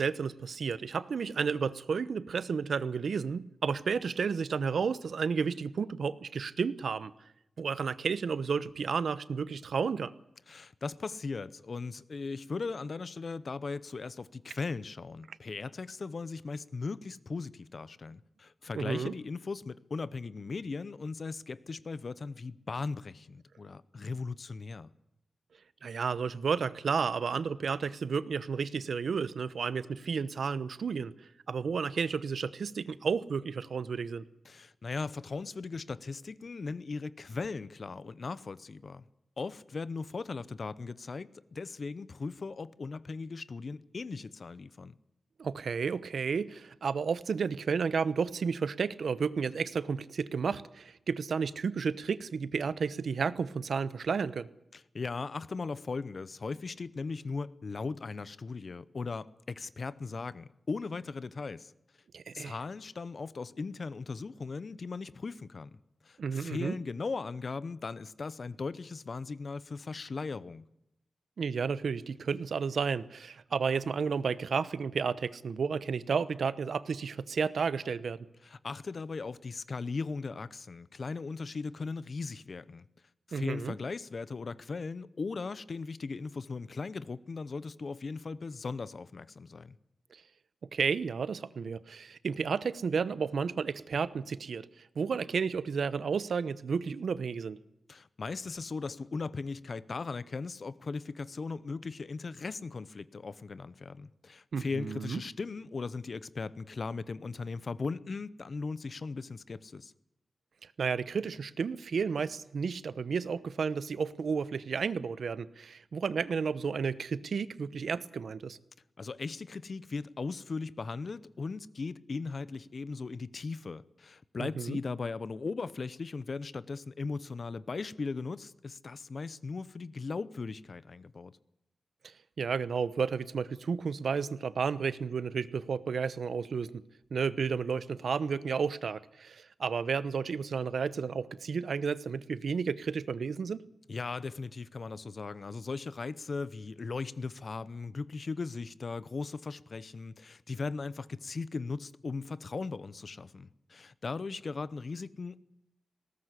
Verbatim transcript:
Seltsames passiert. Ich habe nämlich eine überzeugende Pressemitteilung gelesen, aber später stellte sich dann heraus, dass einige wichtige Punkte überhaupt nicht gestimmt haben. Woran erkenne ich denn, ob ich solche P R-Nachrichten wirklich trauen kann? Das passiert und ich würde an deiner Stelle dabei zuerst auf die Quellen schauen. P R-Texte wollen sich meist möglichst positiv darstellen. Vergleiche die Mhm. Infos mit unabhängigen Medien und sei skeptisch bei Wörtern wie bahnbrechend oder revolutionär. Naja, solche Wörter klar, aber andere P R-Texte wirken ja schon richtig seriös, ne? Vor allem jetzt mit vielen Zahlen und Studien. Aber woran erkenne ich, ob diese Statistiken auch wirklich vertrauenswürdig sind? Naja, vertrauenswürdige Statistiken nennen ihre Quellen klar und nachvollziehbar. Oft werden nur vorteilhafte Daten gezeigt, deswegen prüfe, ob unabhängige Studien ähnliche Zahlen liefern. Okay, okay. Aber oft sind ja die Quellenangaben doch ziemlich versteckt oder wirken jetzt extra kompliziert gemacht. Gibt es da nicht typische Tricks, wie die P R-Texte die Herkunft von Zahlen verschleiern können? Ja, achte mal auf Folgendes. Häufig steht nämlich nur laut einer Studie oder Experten sagen, ohne weitere Details. Äh, Zahlen stammen oft aus internen Untersuchungen, die man nicht prüfen kann. Mhm, Fehlen mhm. genaue Angaben, dann ist das ein deutliches Warnsignal für Verschleierung. Ja, natürlich, die könnten es alle sein. Aber jetzt mal angenommen bei Grafiken in P R-Texten, woran erkenne ich da, ob die Daten jetzt absichtlich verzerrt dargestellt werden? Achte dabei auf die Skalierung der Achsen. Kleine Unterschiede können riesig wirken. Fehlen Mhm. Vergleichswerte oder Quellen oder stehen wichtige Infos nur im Kleingedruckten, dann solltest du auf jeden Fall besonders aufmerksam sein. Okay, ja, das hatten wir. In P R-Texten werden aber auch manchmal Experten zitiert. Woran erkenne ich, ob diese deren Aussagen jetzt wirklich unabhängig sind? Meist ist es so, dass du Unabhängigkeit daran erkennst, ob Qualifikation und mögliche Interessenkonflikte offen genannt werden. Fehlen kritische Mhm. Stimmen oder sind die Experten klar mit dem Unternehmen verbunden, dann lohnt sich schon ein bisschen Skepsis. Naja, die kritischen Stimmen fehlen meist nicht, aber mir ist aufgefallen, dass sie oft nur oberflächlich eingebaut werden. Woran merkt man denn, ob so eine Kritik wirklich ernst gemeint ist? Also echte Kritik wird ausführlich behandelt und geht inhaltlich ebenso in die Tiefe. Bleibt sie Mhm. dabei aber nur oberflächlich und werden stattdessen emotionale Beispiele genutzt, ist das meist nur für die Glaubwürdigkeit eingebaut. Ja, genau. Wörter wie zum Beispiel zukunftsweisend oder bahnbrechend würden natürlich sofort Begeisterung auslösen. Ne? Bilder mit leuchtenden Farben wirken ja auch stark. Aber werden solche emotionalen Reize dann auch gezielt eingesetzt, damit wir weniger kritisch beim Lesen sind? Ja, definitiv kann man das so sagen. Also solche Reize wie leuchtende Farben, glückliche Gesichter, große Versprechen, die werden einfach gezielt genutzt, um Vertrauen bei uns zu schaffen. Dadurch geraten Risiken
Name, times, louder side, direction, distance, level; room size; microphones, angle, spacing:
voice 1, 0.0-7.1 7.6-10.1 18.7-19.1 25.8-31.1 31.5-34.2 45.4-54.5 62.1-62.6 66.2-66.8 71.4-78.2 83.3-83.8 90.1-90.2 90.7-94.7 95.0-97.6 104.5-105.2 110.8-118.6 124.4-124.8 132.0-136.8 137.1-143.6, right 5 dB, 70° right, 0.9 m, -32 dB
voice 2, 10.5-24.9 34.4-39.0 39.4-45.0 54.7-61.7 62.3-65.7 66.0-70.6 78.4-82.9 83.3-89.8 97.9-109.9 119.0-131.4 143.9-155.4, left 4 dB, 45° left, 0.8 m, -38 dB
20.5 x 18.0 x 8.2 m
wide cardioid pair, 175°, 0 cm